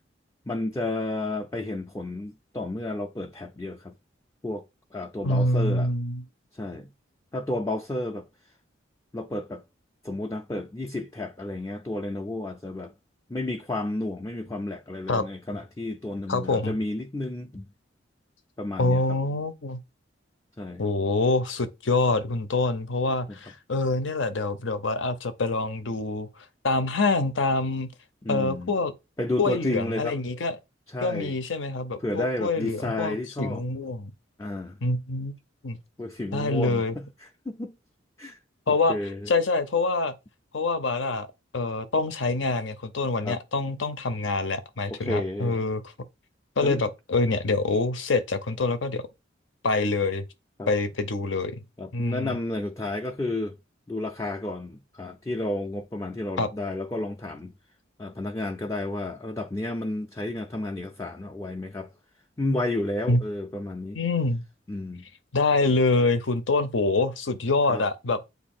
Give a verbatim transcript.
มันจะไปเห็นผลต่อเมื่อเราเปิดแท็บเยอะครับพวกเอ่อตัวอืเบราว์เซอร์อ่ะมใช่ถ้าตัวเบราว์เซอร์แบบเราเปิดแบบสมมุตินะเปิดยี่สิบแท็บอะไรเงี้ยตัว Lenovo อาจจะแบบไม่มีความหน่วงไม่มีความแหลกอะไรเลยในครับขณะที่ตัวหนึ่งครับผมอาจจะมีนิดนึงประมาณอ๋อ เนี้ยครับใช่โอ้สุดยอดคุณต้นเพราะว่านะครับเออเนี่ยแหละเดี๋ยวเดี๋ยวว่าอาจจะไปลองดูตามห้างตามเอ่ออืมพวกไปดูตัวจริกล้วยเหลืองงเลยครับอะไรอย่างนี้ก็ใช่ก็มีใช่ไหมครับแบบเผื่อได้พวกกล้วยเหแบบดีไซลืองพวกสีน์ที่ชอบม่วงอ่าๆอืมอืมกล้วยสีได้เลม่วง ย เพ โอเคราะว่าใช่ใช่เพราะว่าเพราะว่าบาร์อะเอ่อต้องใช้งานไงคุณต้นวันครับเนี้ยต้องต้องทำงานแหละหมายโอเคถึงอะเออก็งั้นเลยแบบเออเนี่ยเดี๋ยวเสร็จจากคุณต้นแล้วก็เดี๋ยวไปเลยไปครับไปดูเลยครับอืมแนะนำในสุดท้ายก็คือดูราคาก่อนอ่าที่เรางบประมาณที่เรารับได้ครับแล้วก็ลองถามอ่าพนักงานก็ได้ว่าระดับเนี้ยมันใช้งานทำงานเอกสารอะไวไหมครับมันไวอยู่แล้วอืมเออประมาณนี้อืม อืมได้เลยคุณต้นโหสุดยอครับดอะแบบ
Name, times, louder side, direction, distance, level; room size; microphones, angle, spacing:
voice 1, 0.5-3.9 4.4-4.6 4.9-5.9 6.5-6.9 7.3-8.3 9.1-9.6 10.0-12.9 13.3-17.7 18.6-19.2 20.6-20.8 23.3-23.4 28.2-28.7 29.2-30.2 30.9-31.3 32.0-33.6 34.4-34.8 36.0-37.8 38.2-38.4 38.7-39.3 43.2-43.4 44.9-45.6 46.6-46.9 50.6-50.7 51.8-53.6 53.9-57.5 58.0-61.9 62.4-64.0 64.7-65.0 67.7-67.8, left 1 dB, 15° left, 0.4 m, -31 dB
voice 2, 5.2-6.2 15.1-15.2 16.3-16.8 18.8-19.8 20.8-26.3 26.6-27.9 28.3-28.9 29.4-30.6 31.0-34.1 34.8-35.3 35.6-35.8 36.3-36.9 38.7-38.9 39.3-40.1 40.5-41.3 41.5-45.8 46.6-49.1 49.6-50.2 50.7-51.6 51.9-52.4 56.4-56.5 63.1-63.2 63.9-64.4 65.3-68.2, left 3 dB, 75° left, 0.8 m, -25 dB
8.1 x 2.7 x 4.3 m
head